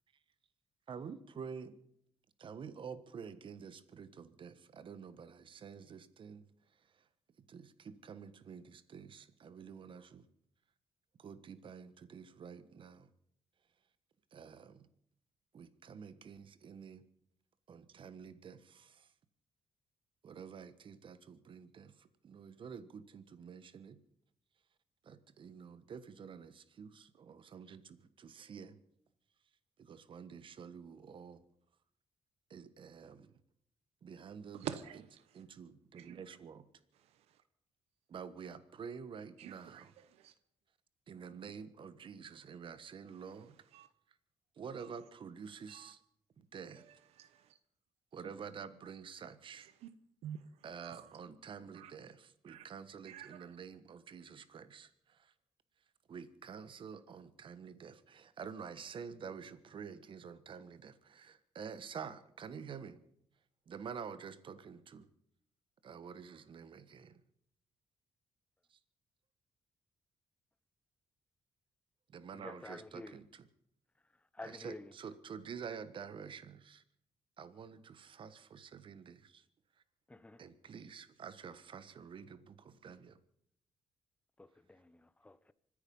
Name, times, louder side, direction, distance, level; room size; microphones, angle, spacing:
voice 1, 0.9-1.7 2.4-6.4 7.0-7.1 7.5-10.3 11.2-13.1 14.3-14.9 15.5-17.0 17.7-19.1 20.2-24.0 25.0-28.8 29.8-31.4 32.5-33.3 34.0-34.7 35.3-36.6 38.1-39.9 41.1-43.5 44.6-46.0 46.4-46.8 48.1-49.7 50.6-55.3 56.1-63.0 63.7-65.1 65.8-67.2 68.7-68.8 72.1-73.5 74.4-76.8 77.4-79.4 80.4-83.2, right 6 dB, 55° right, 1.4 m, -49 dB
voice 2, 34.5-35.4 36.0-36.3 36.9-37.4 39.4-40.3 43.7-43.9 44.8-45.0 45.7-45.9 46.7-47.6 49.8-49.9 50.2-51.2 51.7-51.9 52.5-52.7 53.0-53.6, right 10 dB, 90° right, 1.0 m, -49 dB
voice 3, 72.3-73.2 74.3-74.9 80.1-80.4 84.4-85.5, left 2 dB, 15° left, 0.9 m, -50 dB
25.5 x 10.0 x 5.5 m
cardioid pair, 85°, 10 cm